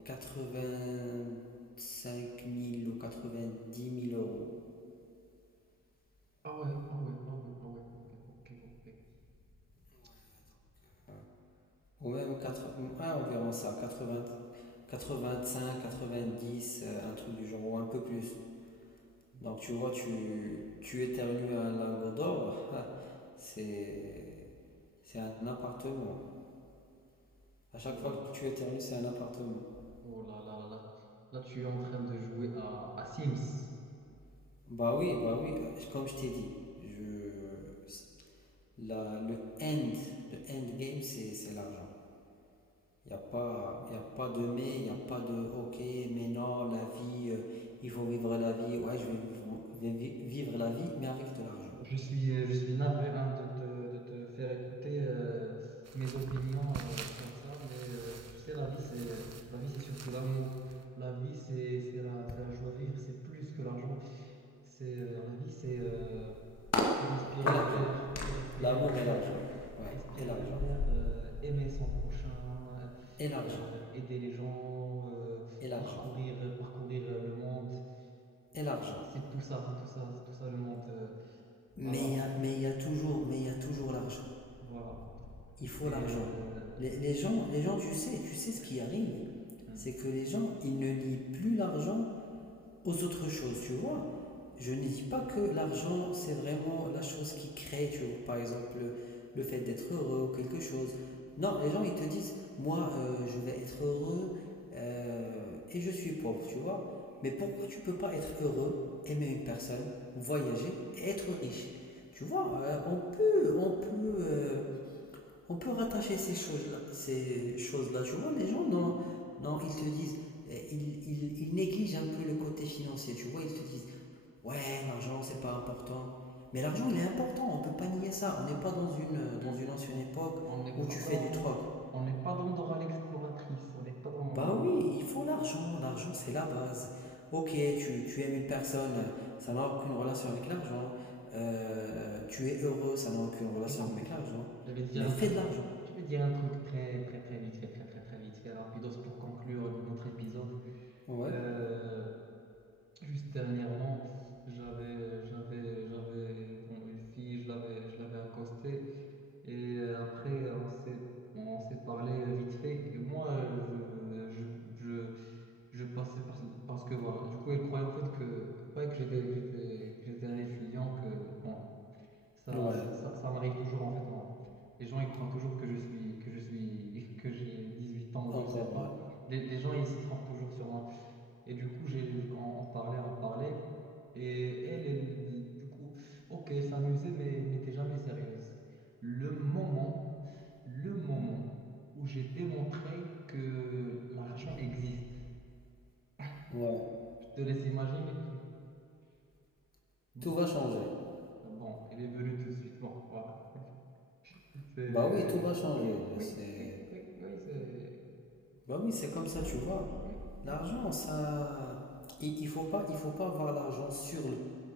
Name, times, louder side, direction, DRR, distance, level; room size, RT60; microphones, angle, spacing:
voice 1, 0.1-1.4 1.8-4.5 10.0-10.1 11.1-11.2 12.0-18.3 19.4-24.5 25.0-26.2 27.7-29.6 34.7-38.0 38.8-41.9 43.0-51.8 67.4-67.9 68.6-69.4 69.8-70.6 73.2-73.7 75.6-76.0 78.5-79.1 81.8-84.3 85.6-86.3 86.8-89.2 89.8-92.1 92.8-94.1 94.5-106.9 107.2-115.0 115.5-124.0 124.4-126.1 126.5-130.5 130.8-131.6 134.3-144.5 144.9-145.7 151.1-151.4 172.5-172.9 178.3-178.9 196.5-196.9 200.2-200.9 204.9-206.8 208.7-209.9 210.4-211.8 212.2-214.4, left 1 dB, 25° left, 1 dB, 2.2 m, -36 dB
voice 2, 6.4-8.9 19.3-19.4 27.9-28.3 30.0-30.9 31.3-33.7 51.8-64.4 64.7-66.4 67.0-68.0 68.3-69.2 69.9-77.8 79.1-81.4 81.8-82.1 84.6-85.0 85.8-86.8 88.6-88.7 89.7-89.9 118.8-118.9 129.4-129.6 130.5-131.4 131.9-134.7 143.7-144.0 144.7-145.3 145.9-150.9 151.3-152.2 153.0-154.2 154.5-159.0 159.4-161.1 161.3-165.4 165.7-171.7 172.5-174.4 174.8-178.9 179.3-181.1 181.5-183.6 184.1-188.5 189.0-191.5 191.9-195.2 196.2-196.4 197.4-198.5 200.1-200.3 201.4-203.6 204.2-205.3 205.8-208.0 209.4-209.6 210.0-210.2 210.4-210.6, right 3 dB, 30° right, -1 dB, 2.4 m, -39 dB
sound 1, 55.8-60.8, right 7 dB, 50° right, 1.0 m, -49 dB
sound 2, 65.6-66.9 67.5-73.0 73.4-73.6, left 2 dB, 50° left, 2.3 m, -37 dB
sound 3, 82.7-89.3, left 3 dB, 80° left, 2.5 m, -54 dB
23.0 x 11.0 x 4.9 m, 2.6 s
cardioid pair, 110°, 33 cm